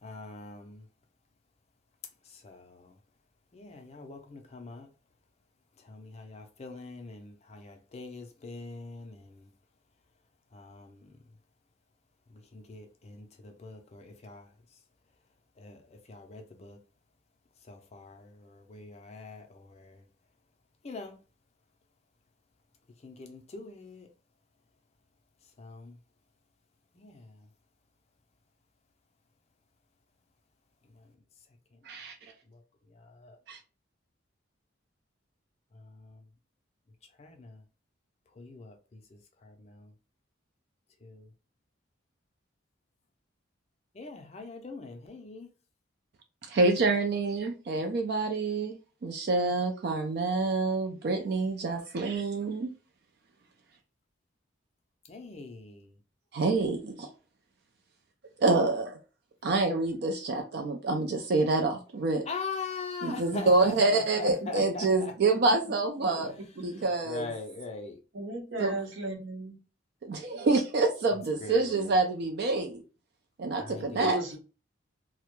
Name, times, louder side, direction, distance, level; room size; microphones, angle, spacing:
voice 1, 0.0-0.9 2.3-2.9 3.5-4.9 5.8-9.5 10.5-11.1 12.3-14.5 15.6-16.8 17.7-20.0 20.8-21.2 23.0-24.1 25.6-26.0 26.9-27.4 31.0-31.1 32.5-32.6 32.9-33.4 35.7-36.2 37.2-37.6 38.4-39.9 41.0-41.3 43.9-45.5 55.1-55.9 62.3-65.1 66.1-66.3 66.7-68.0 71.4-71.9 73.6-74.1, left 4 dB, 35° left, 0.4 m, -43 dB
voice 2, 46.4-52.7 56.3-57.1 58.4-59.0 59.4-62.2 63.0-67.3 68.6-68.7 70.0-72.8 73.4-74.2, right 3 dB, 55° right, 0.3 m, -27 dB
voice 3, 68.1-69.6 71.5-71.6 74.0-74.4, right 2 dB, 75° right, 0.7 m, -35 dB
2.2 x 2.0 x 2.9 m
head